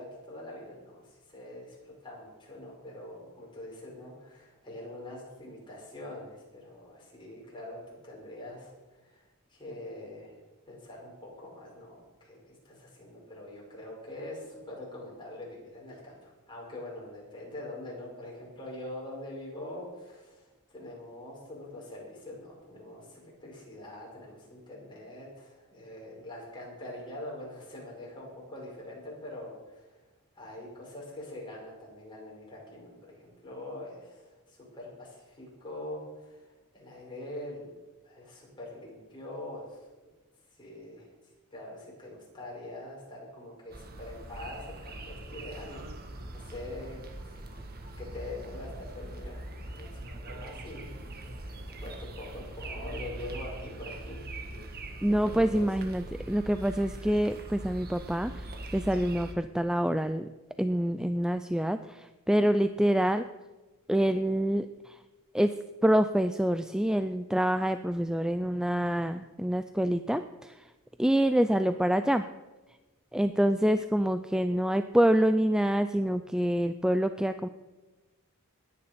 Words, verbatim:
Toda la vida, ¿no? Sí se disfruta mucho, ¿no? Pero como tú dices, ¿no? Hay algunas limitaciones, pero así, claro, tú tendrías que pensar un poco más, ¿no? ¿Qué, qué estás haciendo? Pero yo creo que es súper recomendable vivir en el campo. Aunque bueno, depende de dónde, ¿no? Por ejemplo, yo donde vivo tenemos todos los servicios, ¿no? Tenemos electricidad, tenemos internet, eh, el alcantarillado, bueno, se maneja un poco diferente, pero hay cosas que se ganan también al venir aquí, ¿no? Por ejemplo, es súper pacífico, el aire es súper limpio, si, si, te, si te gustaría estar como que súper en paz, el campo es ideal, no sé, que te pongas a hacer así, pues poco, como yo llego aquí por aquí. No, pues imagínate, lo que pasa es que pues a mi papá le salió una oferta laboral en, en una ciudad, pero literal, él es profesor, ¿sí? Él trabaja de profesor en una, en una escuelita y le salió para allá. Entonces, como que no hay pueblo ni nada, sino que el pueblo queda como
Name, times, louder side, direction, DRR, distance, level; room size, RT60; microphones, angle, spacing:
voice 1, 0.0-8.7 9.0-9.2 9.5-10.3 10.7-20.5 20.7-29.8 30.4-37.7 38.0-39.8 40.6-41.1 41.5-45.9 46.3-50.9 51.8-54.3, left 1 dB, 20° left, -3 dB, 5.4 m, -44 dB
sound 1, 43.7-59.3, right 1 dB, 45° right, 1.6 m, -41 dB
voice 2, 55.0-60.3 60.6-63.3 63.9-64.9 65.3-65.5 65.8-70.5 71.0-72.2 73.1-77.5, right 1 dB, 5° right, 9 dB, 0.4 m, -26 dB
20.0 x 9.6 x 5.2 m, 1.2 s
head